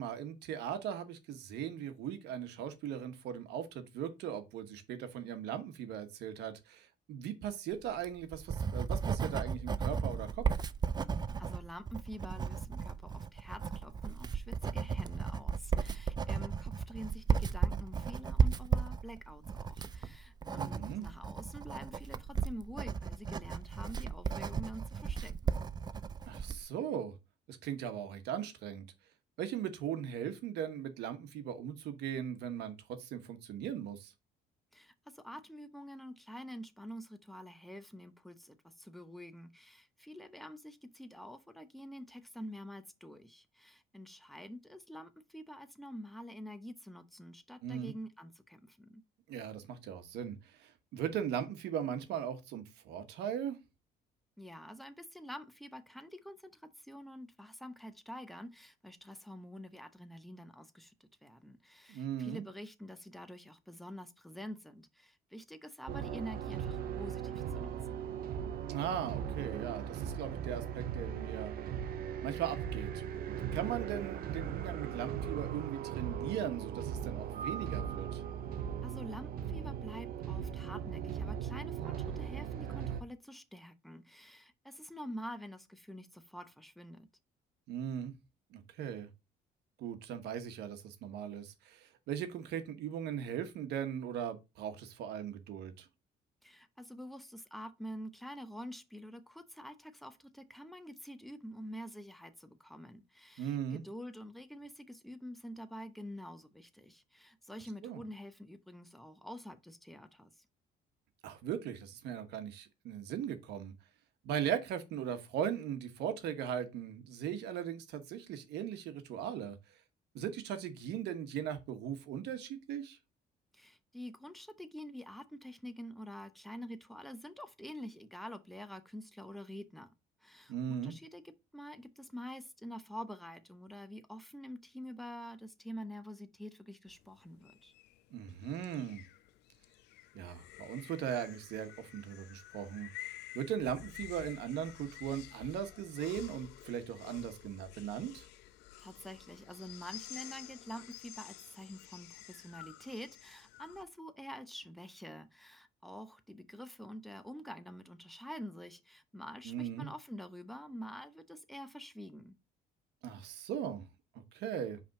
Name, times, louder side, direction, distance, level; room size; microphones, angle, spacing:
voice 1, 0.0-10.4 20.5-21.1 26.3-27.1 27.5-28.9 29.4-34.1 47.6-47.9 49.3-53.6 61.9-62.4 68.7-71.5 72.2-73.0 73.5-78.2 87.7-88.1 88.5-89.1 89.8-95.9 103.4-103.8 107.8-108.0 111.2-113.7 114.2-119.6 120.1-123.0 130.5-131.0 138.1-139.1 140.1-148.3 159.4-159.9 163.0-163.8 164.1-164.8, right 9 dB, 80° right, 1.1 m, -39 dB
Writing, 7.9-26.6, right 6 dB, 25° right, 0.4 m, -35 dB
voice 2, 11.4-25.6 34.7-49.0 54.4-67.7 78.8-87.1 96.4-110.4 123.5-129.9 130.2-137.7 148.8-162.3, equal, ahead, 0.8 m, -47 dB
sound 1, 65.9-83.0, right 8 dB, 60° right, 0.7 m, -38 dB
sound 2, 136.9-153.8, left 14 dB, 85° left, 0.5 m, -51 dB
5.1 x 3.5 x 5.7 m
cardioid pair, 110°, 17 cm